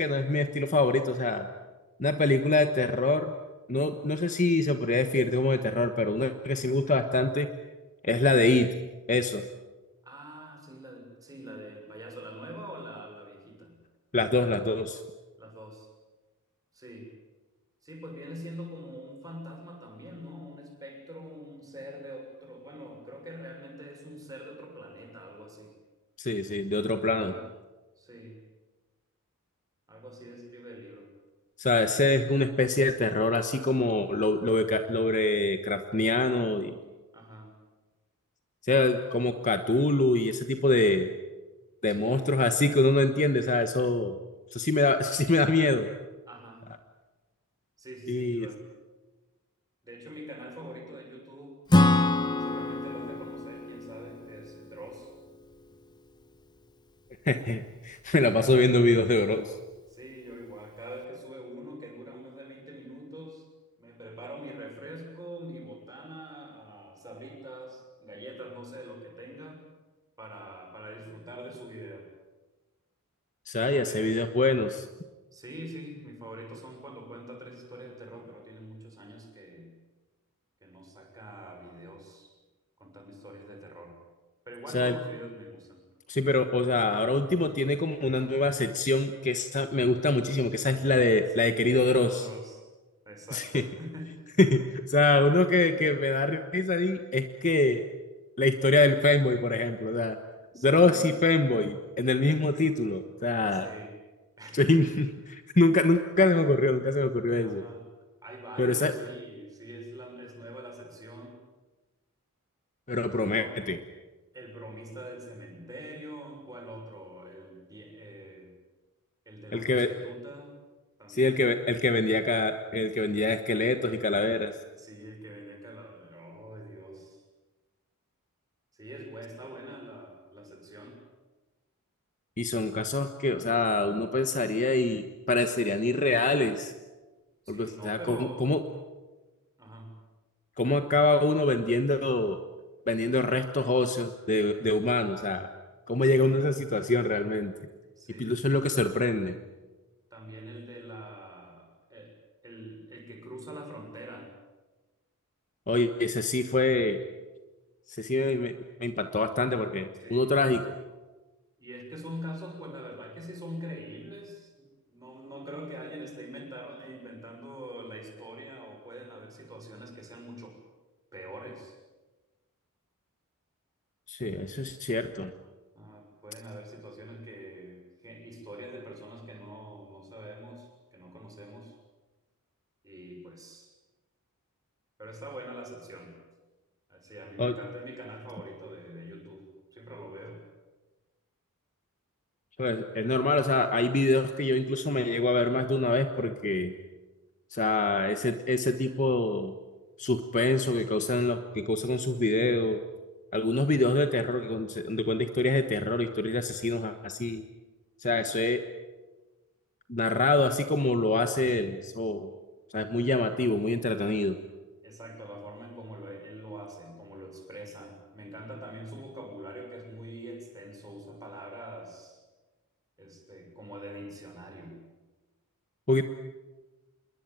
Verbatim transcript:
que no es mi estilo favorito, o sea, una película de terror, no, no sé si se podría definir como de terror, pero una que sí me gusta bastante es la de It, eso, Ah, sí, la del, sí, la del payaso, ¿la nueva o la, la viejita? las dos, las dos. Las dos. Sí. Sí, pues viene siendo como un fantasma también, ¿no? Un espectro, un ser de otro, bueno, creo que realmente es un ser de otro planeta, algo así. Sí, sí, de otro plano. O Sí, algo así describe el libro. sea, ese es una especie de terror así como lo, lo, Lovecraftiano, y, o Ajá. sea, como Cthulhu y ese tipo de, de monstruos así que uno no entiende, o sea, eso, eso sí me da, eso sí me da miedo. Ajá. Sí, sí, sí, Y claro. De hecho, mi canal favorito de YouTube, seguramente lo has de conocer, quién sabe, es Dross. me la paso viendo videos de Bros. Sí, yo igual. Cada vez que sube uno que dura más de veinte minutos, me preparo mi refresco, mi botana, ah, sabritas, galletas, no sé, lo que tenga, para, para disfrutar de su video. O sea, y hace videos buenos. Sí, sí, mis favoritos son cuando cuenta tres historias de terror, pero tiene muchos años que, que no saca videos contando historias de terror. Pero O igual todos los sea, videos me gustan. sí, pero, o sea, ahora último tiene como una nueva sección que esa me gusta muchísimo, que esa es la de, la de Querido Querido Dross. Dross. Exacto. Sí. O sea, uno que, que me da risa ahí es que la historia del Femboy, por ejemplo, o sea, Dross y Femboy en el mismo título. O Sí. sea, sí, nunca, nunca se me ocurrió, nunca se me ocurrió eso. Ajá. Hay Pero esa, varios y sí, es, la, es nueva la sección. pero Como promete. el bromista del cementerio, ¿cuál otro? El, die- eh, el de El los que, ve- prostitutas, sí, el que, también. ve- el que vendía, ca- el que vendía esqueletos y calaveras. Sí, el que vendía calavera. Oh, Dios. Sí, es buena, está buena la, la sección. Y son casos que, o sea, uno pensaría y parecerían irreales. Porque, o Sí, no, sea, ¿cómo, pero... cómo, Ajá. cómo acaba uno vendiendo, vendiendo restos óseos de, de humanos? O sea, ¿cómo llega uno a esa situación realmente? Y Sí. eso es lo que sorprende. También el de la... eh, el, el que cruza la frontera. Oye, ese sí fue, ese sí me, me- me impactó bastante porque uno Sí. trágico. Y es que son casos, pues la verdad que sí son creíbles. No, no creo que alguien esté inventar- inventando la historia o pueden haber situaciones que sean mucho peores. Sí, eso es cierto. Ah, pueden haber situaciones que, que- historias de personas que no, no sabemos, que no conocemos. Y pues, pero está buena la sección. Ah, sí, a mí me encanta, es mi canal favorito de, de YouTube. Siempre lo veo. Pues es normal, o sea, hay videos que yo incluso me llego a ver más de una vez porque, o sea, ese, ese tipo suspenso que causan los, que causan con sus videos, algunos videos de terror que con- donde cuenta historias de terror, historias de asesinos a- así, o sea, eso es narrado así como lo hace él, eso, o sea, es muy llamativo, muy entretenido. Exacto, la forma en cómo lo- él lo hace, cómo lo expresa. Me encanta también su vocabulario que es muy extenso, usa palabras este, como de diccionario.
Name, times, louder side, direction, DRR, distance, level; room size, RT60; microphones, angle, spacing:
voice 1, 0.0-1.5 2.0-3.3 3.7-7.5 8.0-8.7 9.1-9.4 14.1-15.0 26.2-27.3 31.6-36.8 38.6-41.1 41.8-44.2 44.5-45.9 48.1-48.5 57.2-59.6 73.5-74.9 84.7-84.9 86.1-92.2 93.3-93.6 94.4-97.8 98.4-100.2 100.6-103.7 104.5-105.1 105.6-107.6 108.6-108.9 112.9-113.8 119.5-119.9 121.1-124.5 132.4-136.7 137.5-138.6 140.6-142.4 142.9-145.5 145.9-147.5 148.2-149.4 155.7-157.0 158.0-158.5 158.8-160.6 174.1-175.3 187.4-187.6 192.6-196.7 197.5-199.5 200.0-202.8 203.3-207.4 208.0-208.6 209.9-212.3 212.7-214.4 225.9-226.0, left 2 dB, 35° left, 9 dB, 1.3 m, -25 dB
voice 2, 10.0-13.8 15.4-15.9 16.7-17.1 17.8-25.7 27.1-27.4 28.0-28.4 29.9-31.1 36.6-36.8 37.1-37.5 41.8-42.2 46.3-46.7 47.8-48.7 49.8-51.6 52.4-55.1 59.9-63.5 63.8-69.6 70.2-72.1 73.6-74.3 75.3-79.7 80.6-82.3 82.8-83.9 84.4-85.8 91.3-92.6 93.0-94.2 100.5-101.1 103.5-104.0 104.4-105.0 107.4-107.9 108.2-111.4 113.0-113.6 114.3-118.5 119.2-120.6 121.0-121.5 124.2-124.4 124.7-127.2 128.7-131.0 137.4-138.5 139.6-140.0 146.0-146.4 148.0-148.3 150.1-152.1 152.4-154.3 160.0-160.3 161.6-170.6 171.1-171.8 175.7-181.8 182.8-183.7 185.0-186.1 186.9-190.4 208.0-208.2 214.8-222.2 223.0-224.8, equal, 15° right, 2 dB, 6.8 m, -44 dB
Acoustic guitar / Strum, 51.7-55.3, left 2 dB, 20° left, 0.8 m, -26 dB
27.0 x 22.0 x 9.2 m, 1.2 s
head